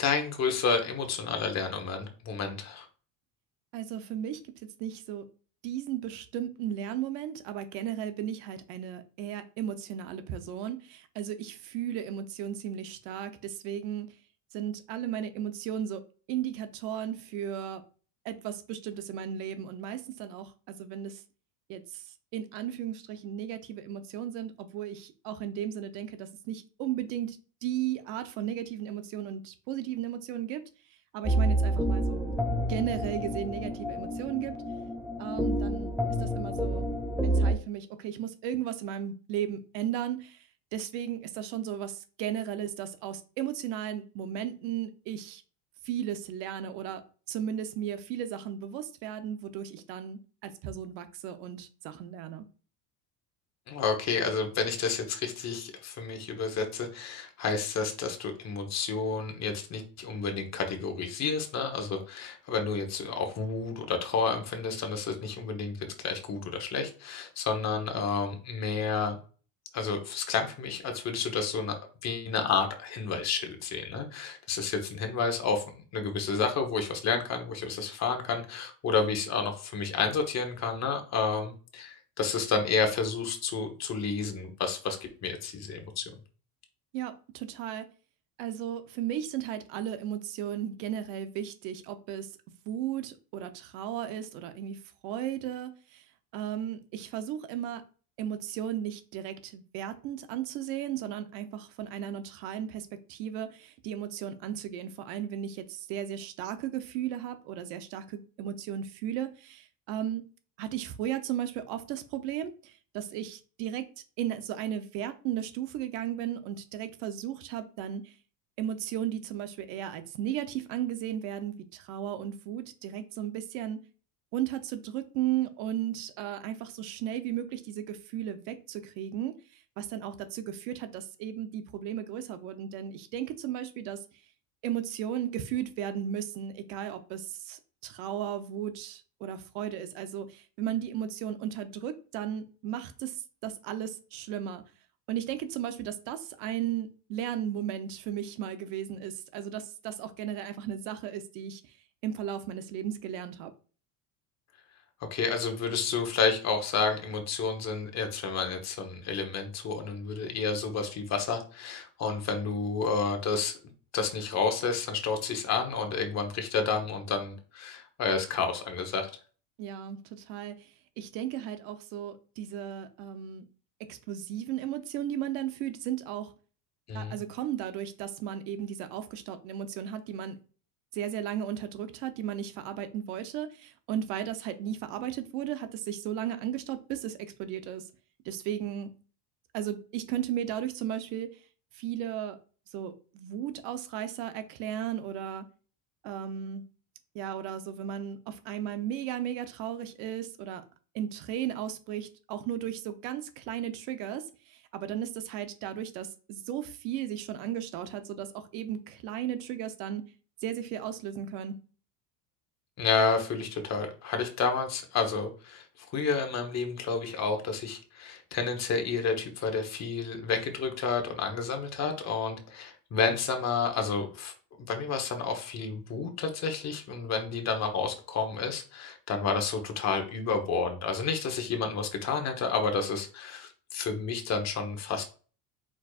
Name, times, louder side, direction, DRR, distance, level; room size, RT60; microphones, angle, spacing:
voice 1, 0.0-2.8 53.7-69.2 69.7-75.6 75.9-86.1 155.1-163.5 163.9-169.1 176.9-177.2 212.8-224.3 224.7-235.0, left 5 dB, 35° left, 5 dB, 1.1 m, -30 dB
voice 2, 3.7-4.4 4.8-5.2 5.6-14.1 14.5-16.0 16.3-17.8 18.2-21.2 21.7-22.1 22.3-27.4 27.6-30.6 31.1-32.3 32.7-34.6 35.2-35.9 36.2-36.9 37.2-40.4 40.7-45.4 45.8-47.0 47.3-52.5 86.9-87.9 88.4-92.3 92.7-96.0 96.3-97.8 98.2-110.2 110.6-113.8 114.2-118.1 118.6-123.8 124.3-129.3 129.8-134.0 134.6-143.2 143.4-144.6 145.1-151.6 152.0-153.5 169.6-170.7 171.0-173.5 173.9-176.3 176.9-180.4 180.9-187.8 188.2-188.9 189.5-191.3 191.7-192.4 192.7-195.4 196.0-196.6 197.1-200.6 200.9-204.2 204.5-210.0 210.4-211.6, right 10 dB, 70° right, 9 dB, 0.9 m, -35 dB
sound 1, 31.2-37.5, right 1 dB, ahead, 0.4 m, -29 dB
4.9 x 4.2 x 2.4 m, 0.37 s
supercardioid pair, 120°, 44 cm